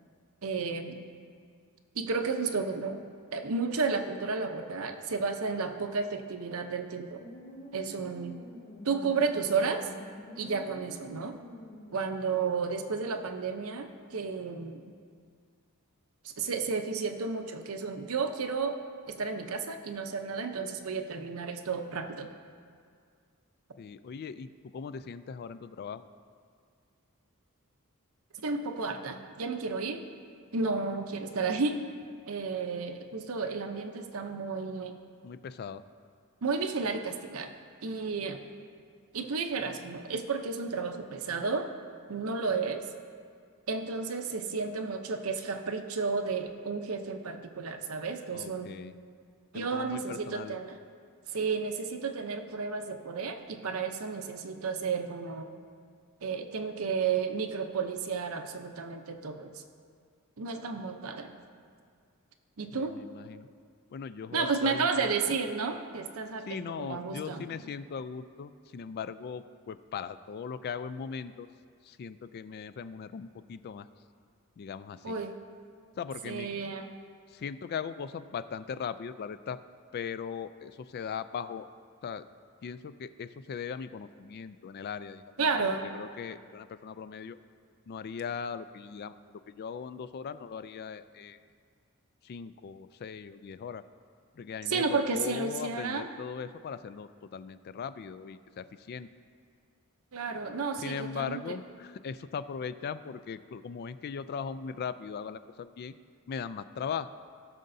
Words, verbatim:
Eh, y creo que justo mucho de la cultura laboral se basa en la poca efectividad del tiempo. Es un, tú cubre tus horas y ya con eso, ¿no? Cuando después de la pandemia que se, se eficientó mucho, que es un, yo quiero estar en mi casa y no hacer nada, entonces voy a terminar esto rápido. Sí, oye, ¿y tú cómo te sientes ahora en tu trabajo? Estoy un poco harta, ya me quiero ir, no quiero estar ahí. Eh, justo el ambiente está muy, Muy pesado. muy vigilar y castigar. Y, y tú dijeras, "No, es porque es un trabajo pesado", no lo es. Entonces se siente mucho que es capricho de un jefe en particular, ¿sabes? Que es Ok. un, Te lo yo tomas muy necesito personal. tener, sí, necesito tener pruebas de poder y para eso necesito hacer como, eh, tengo que micropoliciar absolutamente todo eso. No está muy padre. ¿Y Sí, me tú? imagino. Bueno, yo No, pues me acabas de actualmente, decir, ¿no? Que estás a, sí, como a no, yo sí me gusto. siento a gusto, sin embargo, pues para todo lo que hago en momentos, siento que me remunero un poquito más, digamos así. Uy, O sea, porque sí, mi, siento que hago cosas bastante rápido, claro está, pero eso se da bajo, o sea, pienso que eso se debe a mi conocimiento en el área, digamos, porque yo creo claro. que una persona promedio no haría lo que, yo, digamos, lo que yo hago en dos horas, no lo haría en cinco, seis o diez horas, porque a mí Sí, me no, porque si lo tocó aprender hiciera, todo eso para hacerlo totalmente rápido y que sea eficiente. claro, no, Sin sí, embargo, totalmente. eso se aprovecha porque como ven que yo trabajo muy rápido, hago las cosas bien, me dan más trabajo.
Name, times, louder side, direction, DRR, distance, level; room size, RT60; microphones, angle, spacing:
voice 1, 0.4-1.0 1.9-3.0 3.3-7.3 7.7-8.4 8.8-9.9 10.4-11.4 11.9-14.8 16.2-18.8 19.1-22.3 28.4-30.0 30.5-31.8 32.3-35.0 36.4-37.5 37.8-38.4 39.1-41.7 42.1-42.9 43.7-48.7 49.5-50.8 51.3-55.5 56.2-59.5 60.4-61.4 62.6-63.0 64.3-67.4 75.0-75.4 76.2-76.9 85.4-85.9 94.7-96.1 100.1-101.6, right 4 dB, 70° right, 6 dB, 0.7 m, -32 dB
sound 1, 7.2-13.0, equal, 30° left, 1.7 m, -48 dB
voice 2, 23.8-26.0 35.2-35.8 48.3-48.9 49.5-50.6 62.7-63.5 63.9-65.1 66.5-71.5 71.8-73.9 74.6-75.1 76.0-76.5 77.3-79.6 79.9-81.7 82.0-82.3 82.6-85.5 85.8-87.4 87.9-91.4 92.2-93.8 94.3-99.1 100.8-105.9 106.3-107.1, left 6 dB, 45° left, 13 dB, 0.3 m, -39 dB
18.0 x 6.5 x 2.7 m, 2.1 s
head